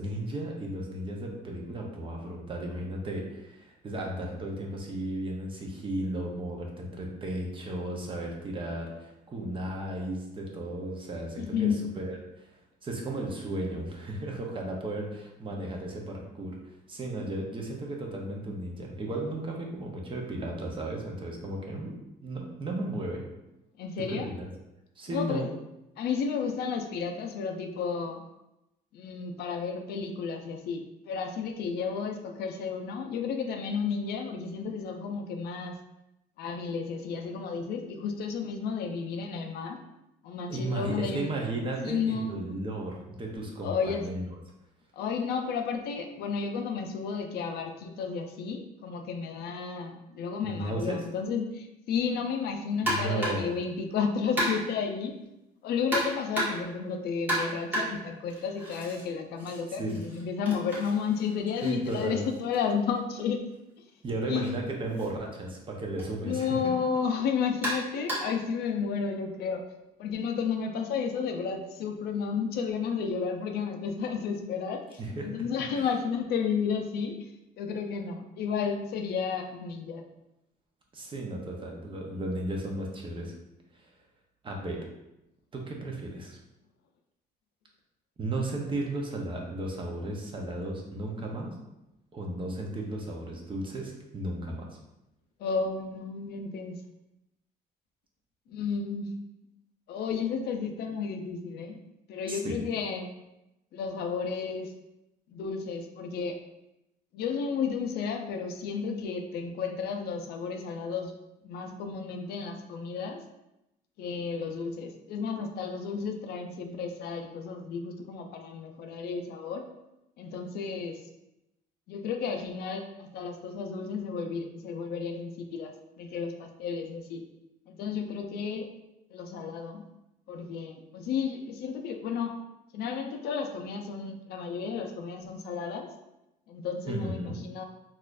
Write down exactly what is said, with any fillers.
ninja y los ninjas de película, buah, brutal. Imagínate, o sea, andar todo el tiempo así, viendo en sigilo, moverte entre techos, saber tirar kunais, de todo. O sea, siento que es Ujú. súper. O sea, es como el sueño. Ojalá poder manejar ese parkour. Sí, no, yo, yo siento que totalmente un ninja. Igual nunca fui como mucho de pirata, ¿sabes? Entonces, como que mm, no, no me mueve. ¿En ¿Tú qué serio? opinas? Sí, No, pues no. a mí sí me gustan las piratas, pero tipo mm, para ver películas y así. Pero así de que llevo a escoger ser uno, yo creo que también un ninja, porque siento que son como que más hábiles y así, así como dices. Y justo eso mismo de vivir en el mar, o manches, luego Imagi- no es que hay... Sí, imagínate el no. olor de tus Oye, compañeros. ay, no, pero aparte, bueno, yo cuando me subo de que a barquitos y así, como que me da, luego me mareo. ¿Náuseas? Entonces, sí, no me imagino estar de que No. veinticuatro siete allí. O luego no te pasa de que, por ejemplo, te emborrachas y te acuestas y te da de que la cama loca y se te Sí, empieza a mover. No manches, sería sí, literal eso total. todas las noches. Y ahora imagina que te emborrachas para que le sumes. No, imagínate, ay, sí me muero, yo creo. Porque no, cuando me pasa eso, de verdad sufro, me da muchas ganas de llorar porque me empieza a desesperar. Entonces, imagínate vivir así, yo creo que no. Igual sería ninja. Sí, no, total. lo- Los ninjas son más chéveres. A ver, ¿tú qué prefieres? ¿No sentir los, sala- los sabores salados nunca más? ¿O no sentir los sabores dulces nunca más? Oh, no inventes. Mm, oye, esa esta sí está muy difícil, ¿eh? Pero yo creo Sí. que los sabores dulces, porque yo soy muy dulcera, pero siento que te encuentras los sabores salados más comúnmente en las comidas que los dulces. Es más, hasta los dulces traen siempre sal y cosas así, justo como para mejorar el sabor. Entonces, yo creo que al final hasta las cosas dulces se volvir- se volverían insípidas, de que los pasteles y así. Entonces yo creo que lo salado, porque, pues sí, yo siento que, bueno, generalmente todas las comidas son, la mayoría de las comidas son saladas, entonces no me Ujú. imagino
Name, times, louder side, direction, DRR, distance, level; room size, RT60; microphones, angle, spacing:
voice 1, 0.0-11.7 11.9-12.2 12.8-21.9 22.2-23.2 24.1-24.5 25.0-25.4 40.5-44.2 50.4-51.0 52.8-53.4 59.8-60.0 61.6-62.2 64.0-66.5 75.0-75.4 75.7-75.9 80.9-83.3 84.4-84.8 85.5-86.4 88.2-91.5 92.1-94.7 102.3-102.6 136.9-137.4, right 1 dB, 30° right, 0 dB, 0.7 m, -34 dB
voice 2, 11.4-11.8 23.8-24.3 25.1-25.6 26.0-28.3 28.9-35.8 36.4-39.8 40.2-41.3 41.8-42.4 43.6-44.0 44.9-55.1 55.6-63.4 64.3-64.5 66.2-69.6 70.0-77.3 77.6-80.1 95.4-96.8 98.5-99.1 99.9-101.8 102.1-103.1 103.7-104.7 105.3-106.4 107.1-111.1 111.4-113.2 114.0-119.7 120.2-121.0 121.9-127.2 127.7-128.7 129.1-129.8 130.3-132.4 132.7-135.9 136.5-137.6, left 6 dB, 70° left, 5 dB, 0.5 m, -32 dB
sound 1, 52.9-53.5 54.4-54.9 55.9-56.7 57.3-59.0 59.4-63.2 64.3-64.5 64.9-65.1 66.0-66.1 67.6-68.5, equal, 10° right, 1.4 m, -33 dB
4.1 x 2.5 x 2.5 m, 0.91 s
cardioid pair, 110°, 17 cm